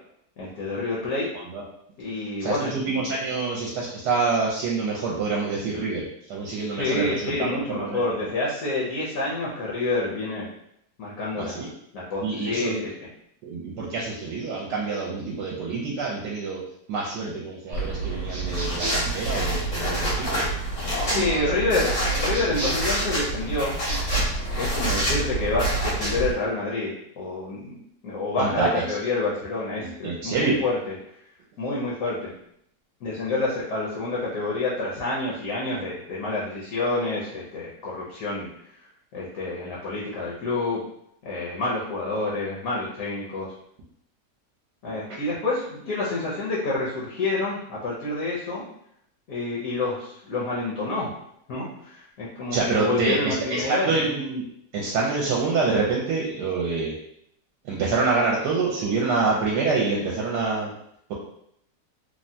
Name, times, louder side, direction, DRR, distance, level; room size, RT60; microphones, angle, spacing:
voice 1, 0.4-1.3 2.0-2.7 6.7-10.5 11.0-11.6 11.9-12.9 21.0-23.8 24.6-27.8 28.0-30.7 31.6-32.3 33.0-38.5 39.1-40.8 41.2-43.5 44.8-48.6 49.3-51.1 51.5-54.0, left 2 dB, 65° left, -5 dB, 1.0 m, -28 dB
voice 2, 2.4-8.3 11.4-11.7 12.2-12.9 13.4-16.6 16.9-20.5 21.1-21.8 28.3-28.9 29.8-30.6 52.5-54.5 54.7-56.9 57.6-60.7, right 4 dB, 75° right, -3 dB, 1.1 m, -26 dB
sound 1, 17.7-26.3, right 1 dB, 85° left, 1.7 m, -27 dB
sound 2, 18.3-19.2 22.1-22.9 23.7-24.2, right 1 dB, 55° right, 0.8 m, -32 dB
3.4 x 2.1 x 2.6 m, 0.73 s
omnidirectional pair, 1.9 m